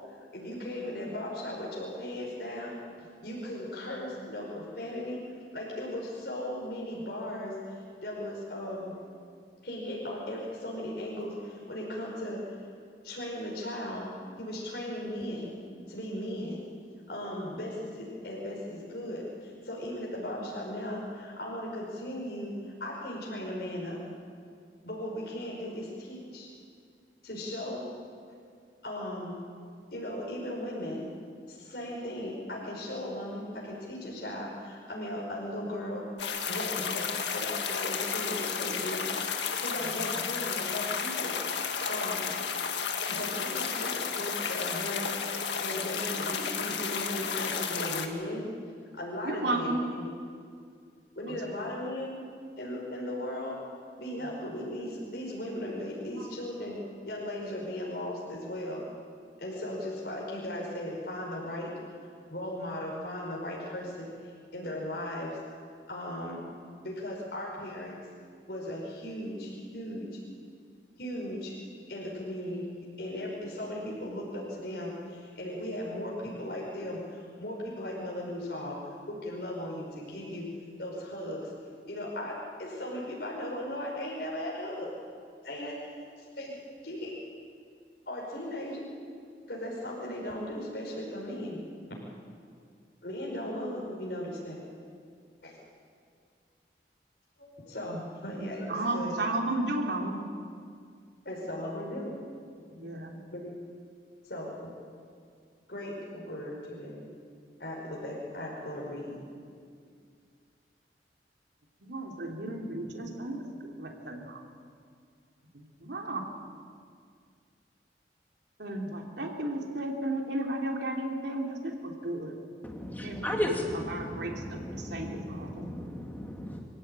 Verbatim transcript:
If you came in that barbershop with your pants down, you couldn't curse, no profanity. Like it was so many bars that was um he hit on every so many angles when it comes to training a child. He was training men to be men. Um, best is and best is good. So even at the barbershop now, I want to continue. I can't train a man up, but what we can do is teach to show. Um, you know, even women, same thing. I can show a woman, I can teach a child. I mean, a, a little girl. A lot of women. We need a lot of women in the, in the world. Be helping with these these women are being, these children, young ladies are being lost as well. And so just like you guys said, find the right role model, find the right person in their lives. Um, because our parents was a huge, huge, huge in the community. And every, so many people looked up to them. And if we have more people like them, more people like Melanie Hall, who can love on you to give you those hugs. You know, I, it's so many people I know who know I ain't never had a hug. And they kid or teenager, because that's something they don't do, especially for men. Men don't hug, you notice that. So, but yeah, it's some of them do though. And some of them do. Yeah. So, great word today. After that, after the reading. Wow, so you read just understood what the wow. And like, thank you, Miss Stephanie. Anybody else got anything else? This was good. I just a lot of great stuff to say this morning.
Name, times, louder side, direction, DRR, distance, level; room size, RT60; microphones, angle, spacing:
voice 1, 0.3-2.7 3.2-5.2 5.5-8.9 9.6-12.6 13.0-14.1 14.4-15.5 15.9-16.6 17.1-24.0 24.8-26.5 27.2-27.9 28.8-29.3 29.9-31.1 31.5-36.1 36.5-42.3 43.1-45.1 45.6-48.5 48.9-50.1 51.1-52.1 52.6-53.6 54.0-58.8 59.4-61.7 62.3-64.1 64.5-65.4 65.9-66.4 66.8-68.0 68.5-70.1 71.0-71.5 71.9-72.7 73.0-78.8 79.1-80.5 80.8-81.5 81.9-84.9 85.4-86.5 86.8-87.1 88.0-88.8 89.5-91.6 93.0-94.6 95.4-95.6 97.4-99.1 101.2-102.1 103.3-103.6 104.2-104.7 105.7-107.1 107.6-109.2, left 1 dB, 65° left, -3 dB, 5.3 m, -37 dB
sound 1, 36.2-48.1, left 6 dB, 85° left, 1.9 m, -32 dB
voice 2, 49.2-49.8 98.7-100.2 102.7-103.2 111.8-114.4 115.5-116.2 118.6-122.3 123.0-125.7, right 2 dB, 80° right, 1 dB, 3.2 m, -34 dB
voice 3, 122.6-126.6, left 1 dB, 10° left, 0 dB, 2.8 m, -35 dB
25.0 x 15.5 x 9.1 m, 2.2 s
head